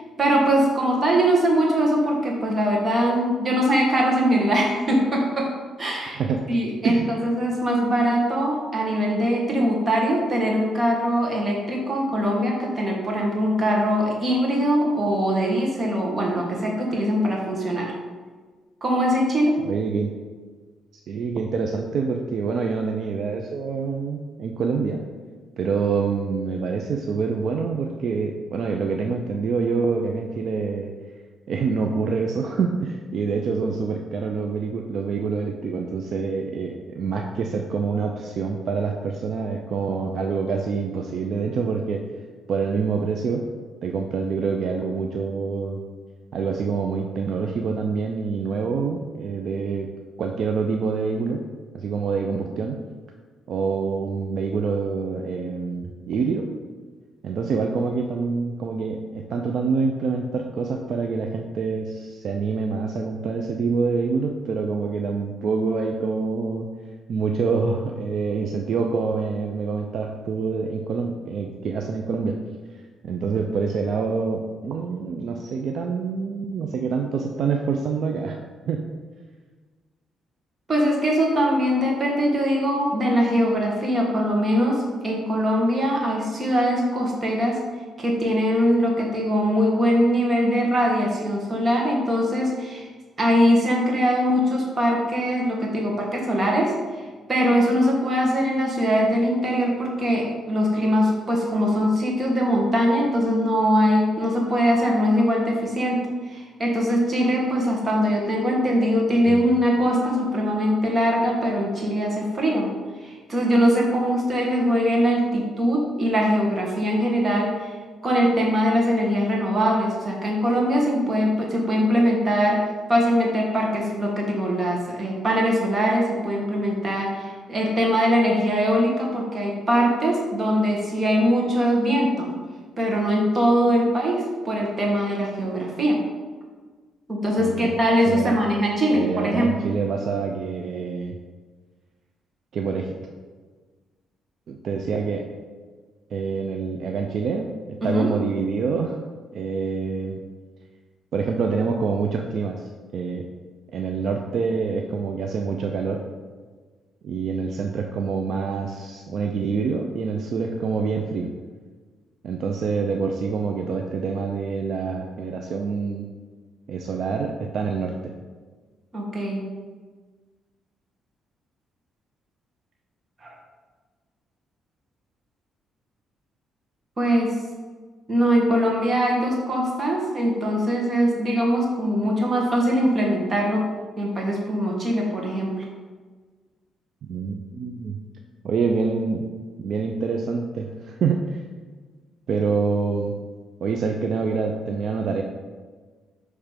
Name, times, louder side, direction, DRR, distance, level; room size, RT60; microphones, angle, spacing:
voice 1, 0.0-5.5 5.8-6.2 6.5-17.9 18.8-19.6 80.7-87.6 88.0-92.9 93.2-96.8 97.3-106.0 106.3-112.7 113.0-117.7 118.0-122.6 122.9-132.3 132.8-136.0 137.1-139.5 147.8-148.1 168.9-169.4 173.2-173.3 177.0-177.4 178.1-183.6 184.0-185.6, equal, 30° right, -1 dB, 1.6 m, -22 dB
voice 2, 6.8-7.2 19.6-20.1 21.1-25.0 25.6-30.9 31.5-42.0 42.5-43.5 43.8-45.8 46.3-49.9 50.2-51.4 51.7-52.8 53.5-56.5 57.2-66.7 67.1-72.4 73.0-78.4 78.7-78.9 109.3-109.4 137.4-137.7 138.1-138.4 138.9-141.2 142.5-142.9 144.5-145.3 146.1-149.0 149.3-150.2 151.1-152.6 152.9-153.3 153.7-156.0 157.0-161.3 162.2-166.1 166.7-168.1 187.1-188.0 188.4-189.2 189.6-191.4 192.3-193.1 193.6-195.2, right 5 dB, 65° right, 2 dB, 0.5 m, -26 dB
6.0 x 3.2 x 5.1 m, 1.4 s
cardioid pair, 90°, 0 cm